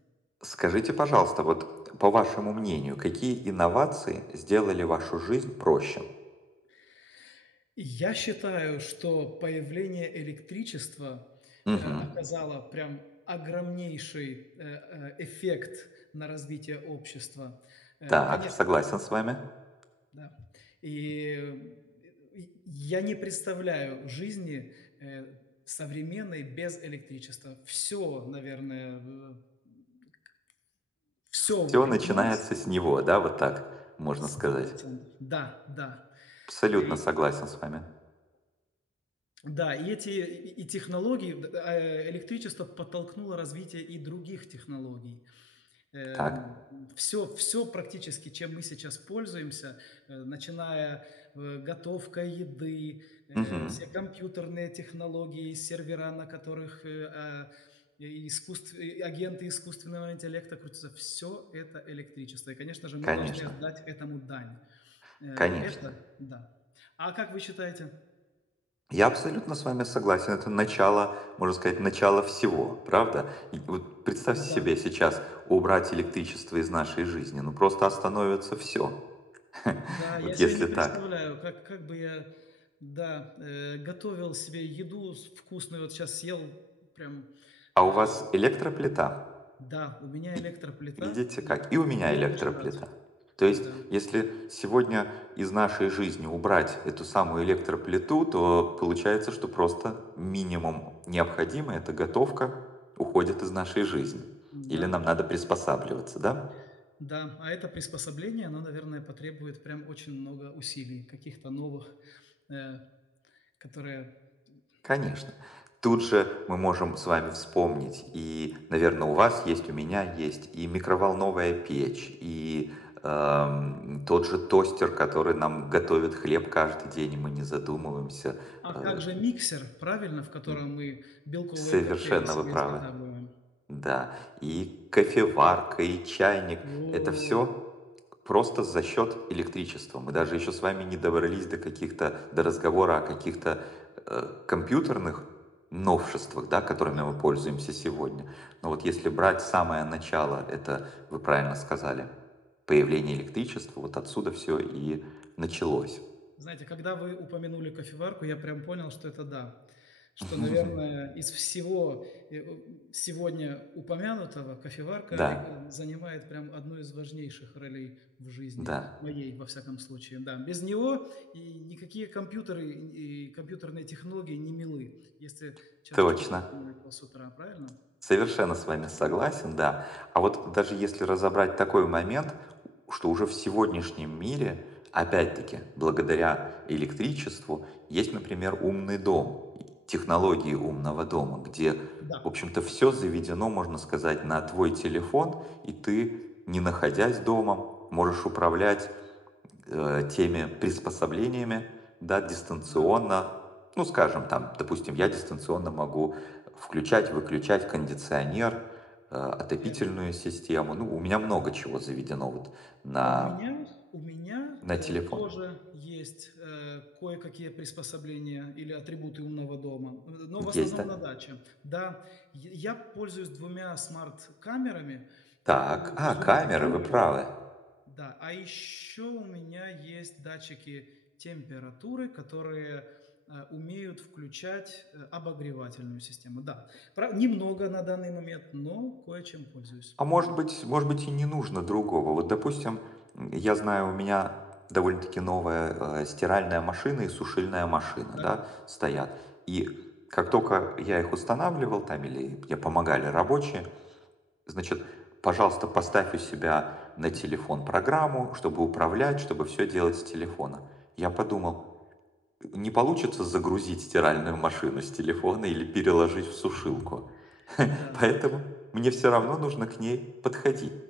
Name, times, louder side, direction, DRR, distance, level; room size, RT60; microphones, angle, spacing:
voice 1, 0.4-1.6 2.0-6.0 11.7-12.1 18.1-19.4 31.7-32.4 32.6-33.5 34.0-34.7 36.5-37.8 46.1-46.3 53.3-53.8 63.0-63.4 65.4-65.7 68.9-73.8 74.1-78.9 79.5-80.5 80.8-80.9 87.8-89.1 91.0-91.2 91.5-92.7 93.4-93.6 93.9-94.2 94.5-100.8 101.1-102.5 103.0-104.2 104.7-106.4 114.8-129.0 130.5-130.6 131.7-132.8 133.7-134.7 134.9-136.6 137.2-137.5 138.3-143.8 144.1-145.2 145.7-152.1 152.7-155.0 155.4-156.0 160.2-160.6 165.1-165.4 168.6-168.9 175.9-176.4 178.0-182.3 182.9-184.5 184.9-187.6 187.9-189.3 189.9-191.9 192.3-195.3 195.6-196.1 196.5-197.6 197.9-198.9 199.7-201.6 202.0-203.3 203.8-208.6 209.1-213.3 214.7-215.0 220.5-220.7 225.5-227.2 240.0-242.8 243.2-244.3 244.7-248.4 248.7-249.1 249.5-249.7 250.1-253.6 254.5-254.9 255.2-260.6 261.0-261.5 262.4-267.0 267.5-268.4 268.7-270.7, equal, ahead, 7 dB, 0.6 m, -28 dB
voice 2, 6.8-7.5 7.8-15.9 16.1-18.8 20.1-21.7 22.0-25.4 25.7-29.4 29.7-29.8 31.3-32.4 34.2-37.0 39.4-45.6 45.9-57.7 58.0-65.9 66.2-66.4 66.8-67.9 74.4-74.7 79.9-82.5 82.8-86.5 87.0-88.3 89.6-91.6 92.0-92.7 93.5-93.8 104.5-104.9 107.0-112.2 112.5-112.8 113.6-114.1 114.5-114.6 128.6-133.3 136.6-137.5 146.8-147.0 156.4-167.9 168.2-168.7 169.0-174.9 175.2-176.0 176.5-177.7 179.0-179.3 192.0-192.2 202.7-202.9 209.6-209.9 213.0-227.0 227.9-230.8 231.2-232.8 233.3-240.3 248.1-248.3 266.6-266.9 267.7-268.0, left 4 dB, 65° left, 10 dB, 0.6 m, -36 dB
15.0 x 6.0 x 5.9 m, 1.3 s
head